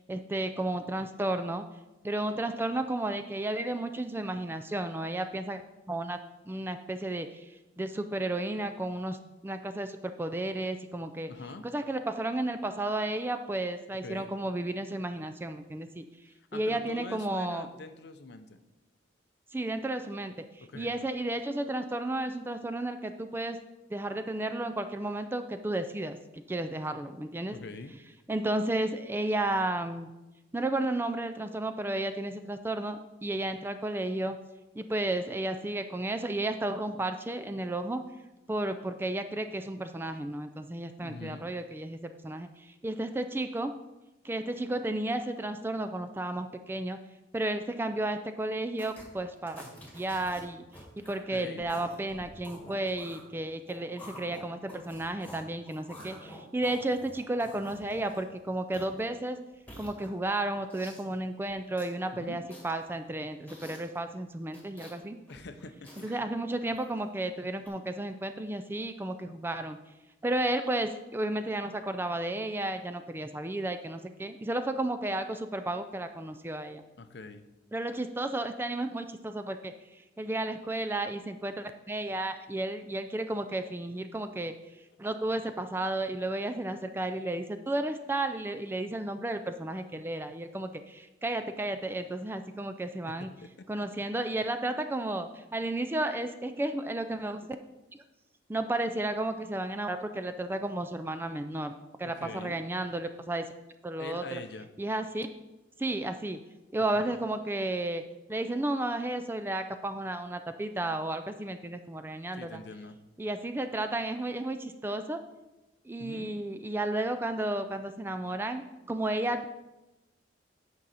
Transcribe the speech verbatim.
este, como un trastorno, pero un trastorno como de que ella vive mucho en su imaginación, ¿no? Ella piensa como una, una especie de, de superheroína con unos, una clase de superpoderes y como que Ajá. cosas que le pasaron en el pasado a ella, pues la hicieron Ok. como vivir en su imaginación, ¿me entiendes? Y, y Ah, ella pero tiene todo eso era como, dentro de su mente. sí, dentro de su mente. Ok. Y, ese, y de hecho ese trastorno es un trastorno en el que tú puedes dejar de tenerlo en cualquier momento que tú decidas que quieres dejarlo, ¿me entiendes? Ok. Entonces ella, no recuerdo el nombre del trastorno, pero ella tiene ese trastorno y ella entra al colegio y pues ella sigue con eso y ella está con un parche en el ojo por, porque ella cree que es un personaje, ¿no? Entonces ella está metida al Ujú. rollo que ella es ese personaje. Y está este chico, que este chico tenía ese trastorno cuando estaba más pequeño, pero él se cambió a este colegio pues para estudiar y, y Ok. porque le daba pena quién fue y que, que él se creía como este personaje también, que no sé qué. Y de hecho este chico la conoce a ella porque como que dos veces como que jugaron o tuvieron como un encuentro y una pelea Ujú. así falsa entre, entre superhéroes falsos en sus mentes y algo así. Entonces hace mucho tiempo como que tuvieron como que esos encuentros y así y como que jugaron. Pero él pues obviamente ya no se acordaba de ella, ya no quería esa vida y que no sé qué. Y solo fue como que algo súper vago que la conoció a ella. Ok. Pero lo chistoso, este anime es muy chistoso porque él llega a la escuela y se encuentra con ella y él, y él quiere como que fingir como que no tuvo ese pasado y luego ella se le acerca a él y le dice, tú eres tal, y le, y le dice el nombre del personaje que él era. Y él como que, cállate, cállate. Entonces así como que se van conociendo y él la trata como, al inicio es, es que es lo que me gusta, no pareciera como que se van a enamorar porque le trata como su hermana menor, que la Ok. pasa regañando, le pasa diciendo esto, lo Él a otro, ella. y es así, sí, así. Y a veces como que le dicen, no, no hagas eso, y le da capaz una, una tapita o algo así, ¿me entiendes? Como Sí, te regañándola. entiendo. Y así se tratan, es muy, es muy chistoso. Ujú. Y, y ya luego cuando, cuando se enamoran, como ella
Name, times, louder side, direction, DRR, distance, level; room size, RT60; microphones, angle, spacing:
voice 1, 0.1-1.6 2.0-5.6 5.9-6.2 6.5-7.5 7.8-9.2 9.4-11.3 11.6-16.0 16.5-17.7 19.5-23.6 23.9-27.6 28.3-30.1 30.5-34.4 34.8-38.0 38.5-43.7 44.2-47.0 47.3-49.6 49.9-50.6 51.0-59.4 59.8-65.2 66.0-69.8 70.2-76.8 77.7-79.7 80.2-84.5 85.0-93.3 93.7-97.5 97.9-98.0 98.5-101.7 102.0-103.4 103.8-104.4 104.8-105.3 105.8-106.4 106.7-108.0 108.3-112.6 113.2-115.2 115.9-119.6, right 1 dB, 10° right, 8 dB, 0.3 m, -33 dB
voice 2, 11.3-11.7 14.0-14.3 16.3-18.6 20.7-20.9 27.5-27.9 41.0-41.5 51.3-51.6 62.1-62.4 65.3-66.1 77.0-77.5 93.1-93.3 93.6-94.0 102.0-102.6 104.0-104.7 106.9-107.3 112.3-113.0 116.0-116.3, left 3 dB, 60° left, 9 dB, 0.6 m, -44 dB
sound 1, 48.8-49.1 49.3-50.4 50.7-51.2 51.6-55.4 55.7-58.3 58.7-59.0 59.5-60.3 60.7-61.1 61.5-61.9 62.5-62.9 63.5-64.0 64.5-65.0 65.3-66.2 66.7-67.1 67.7-67.8, equal, 10° left, 1.8 m, -49 dB
9.0 x 5.5 x 4.1 m, 1.0 s
head